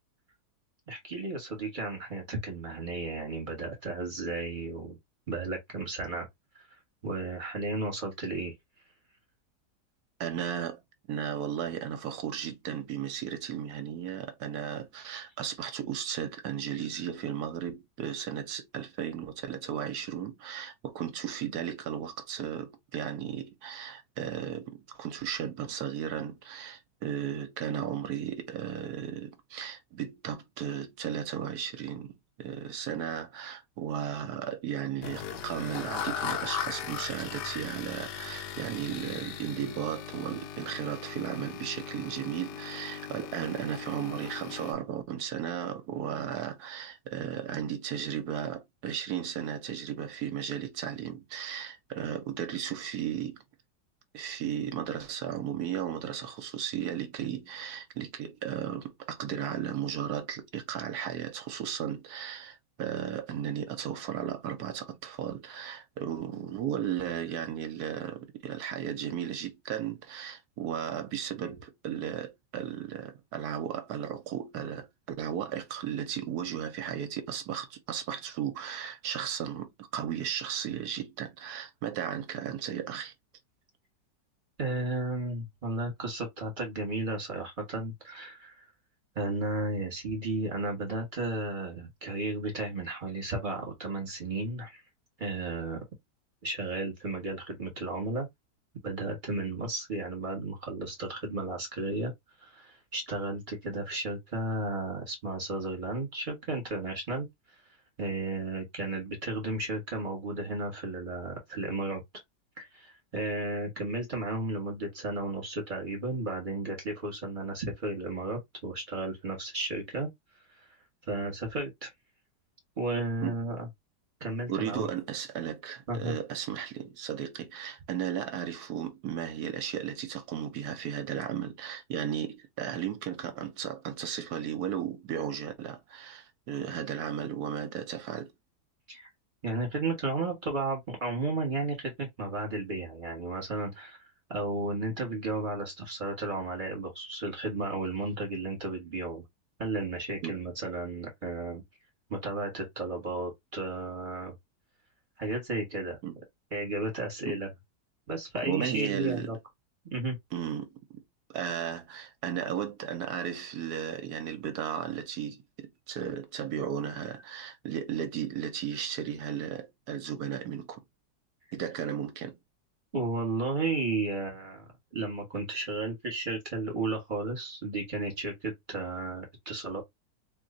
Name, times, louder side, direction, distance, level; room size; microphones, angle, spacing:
voice 1, 0.9-5.0 5.3-6.3 7.0-8.5 84.6-88.7 89.1-94.8 95.2-95.8 96.4-98.3 98.8-102.1 102.4-107.3 108.0-112.0 112.6-120.1 120.5-120.6 121.1-121.9 122.8-123.7 124.2-124.8 125.9-126.1 138.9-139.1 139.4-149.2 149.6-151.6 152.1-154.3 155.2-156.0 156.5-157.5 158.1-159.3 159.9-160.2 172.9-174.6 174.9-179.8, right 2 dB, 30° right, 1.5 m, -33 dB
voice 2, 10.2-10.8 11.1-53.4 54.1-83.1 123.2-123.3 124.5-138.3 150.2-150.3 156.0-156.1 158.4-159.3 160.3-161.0 161.3-170.8 171.5-172.4, right 9 dB, 70° right, 1.1 m, -35 dB
sound 1, 35.0-44.7, left 8 dB, 85° left, 1.3 m, -38 dB
3.6 x 3.2 x 2.6 m
omnidirectional pair, 1.8 m